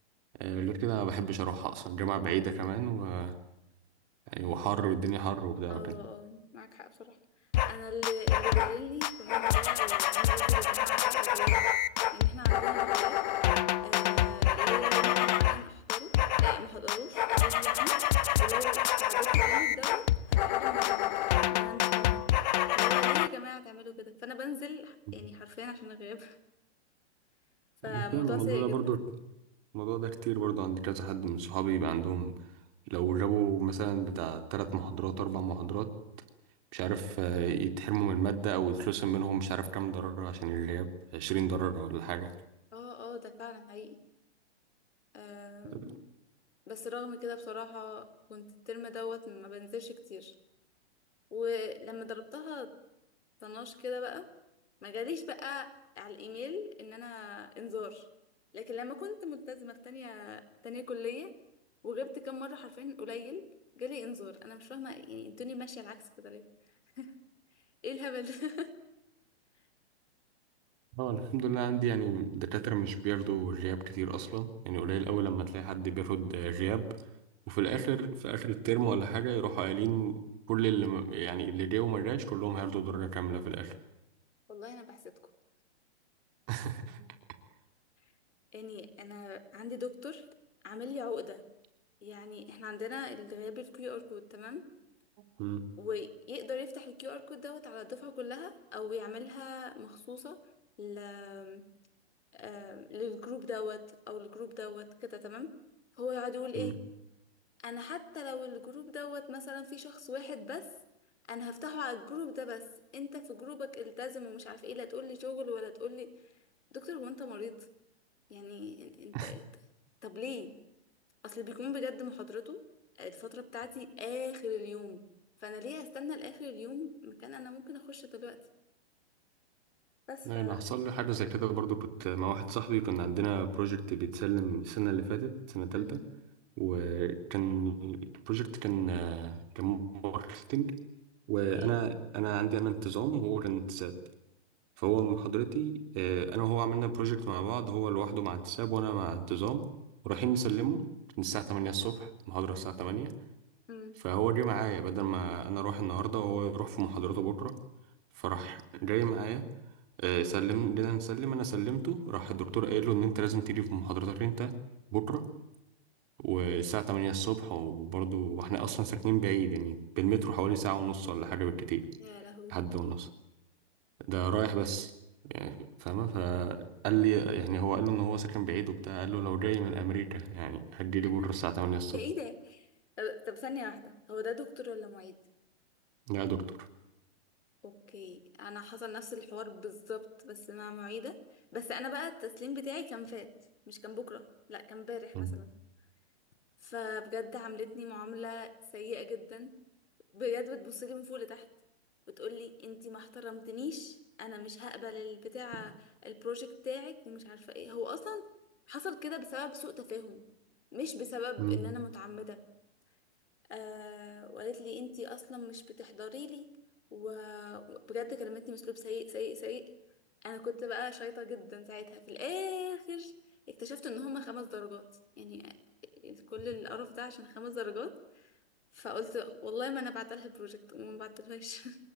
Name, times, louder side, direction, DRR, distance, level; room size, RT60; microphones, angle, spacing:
voice 1, 0.4-3.3 4.3-6.0 27.8-29.0 29.7-32.3 32.9-35.9 36.7-42.3 45.8-45.9 70.9-76.9 77.5-80.2 80.5-83.7 86.5-87.1 95.4-95.6 106.6-106.8 119.1-119.3 130.3-136.0 136.6-140.7 141.3-143.9 144.8-149.6 150.0-150.8 151.2-153.1 154.0-157.5 158.2-159.4 160.0-164.5 164.9-165.2 166.2-171.8 172.5-173.1 174.1-174.9 175.2-175.6 175.8-182.0 186.1-186.4 195.1-195.3 211.4-211.6, right 10 dB, 35° right, 8 dB, 3.6 m, -32 dB
voice 2, 5.7-7.2 7.7-11.6 12.1-13.2 13.8-16.1 16.4-18.0 18.4-22.2 22.7-26.4 27.8-28.9 42.7-44.0 45.1-46.0 46.7-50.3 51.3-52.7 53.4-54.3 54.8-58.1 58.5-61.3 61.8-63.4 63.8-66.5 67.0-67.1 67.8-68.7 84.5-85.0 88.5-90.2 90.6-91.4 92.0-94.6 95.8-100.4 100.8-101.6 102.3-103.8 104.1-105.5 106.0-106.8 107.6-110.7 111.3-112.6 112.9-116.1 116.7-117.6 118.3-119.4 120.0-120.5 121.2-122.6 123.0-125.0 125.4-128.4 130.1-130.7 135.8-136.1 141.5-141.8 153.7-154.0 172.0-172.6 181.0-181.3 181.9-182.7 183.0-185.2 187.6-191.1 191.5-193.3 193.7-195.5 196.6-199.5 200.1-201.4 202.2-205.7 206.0-208.2 208.7-210.2 210.7-212.4 213.5-216.5 216.9-219.6 220.2-223.1 223.5-224.8 225.2-225.5 226.0-228.3 228.7-231.8, left 5 dB, 85° left, 12 dB, 4.5 m, -41 dB
sound 1, 7.5-7.7 8.0-8.8 9.0-15.6 15.9-16.6 16.9-23.3, left 15 dB, 40° left, 1.1 m, -27 dB
28.0 x 23.0 x 9.2 m, 0.88 s
hypercardioid pair, 145°, 34 cm